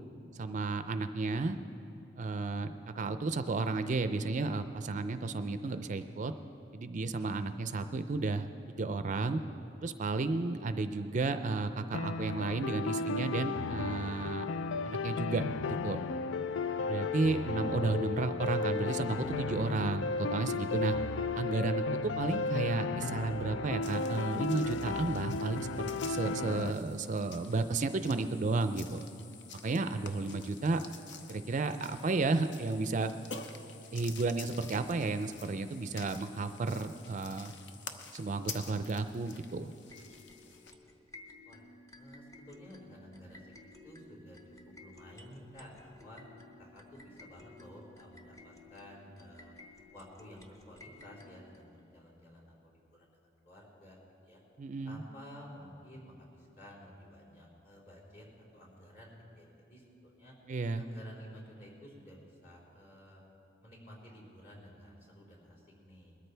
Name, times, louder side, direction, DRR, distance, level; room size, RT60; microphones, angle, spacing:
voice 1, 0.3-1.6 2.2-6.3 6.7-9.4 9.8-14.5 14.9-16.0 16.9-21.0 21.3-29.1 29.6-30.8 31.3-33.1 33.9-37.5 38.1-39.7 54.6-55.0 60.5-60.8, right 3 dB, 40° right, 10 dB, 0.4 m, -33 dB
voice 2, 1.2-1.7 5.6-5.8 10.8-11.1 40.4-41.0 41.4-41.6 41.9-43.5 43.8-44.5 44.8-46.2 46.6-49.5 49.9-54.4 54.8-60.3 60.8-63.2 63.6-66.2, equal, 50° left, -6 dB, 4.0 m, -53 dB
sound 1, 11.9-26.7, left 3 dB, 80° left, 0.4 m, -34 dB
sound 2, 23.8-40.7, left 5 dB, 65° left, 0.8 m, -50 dB
sound 3, 39.9-51.6, left 2 dB, 15° left, 0.9 m, -55 dB
21.0 x 13.5 x 3.4 m, 2.8 s
head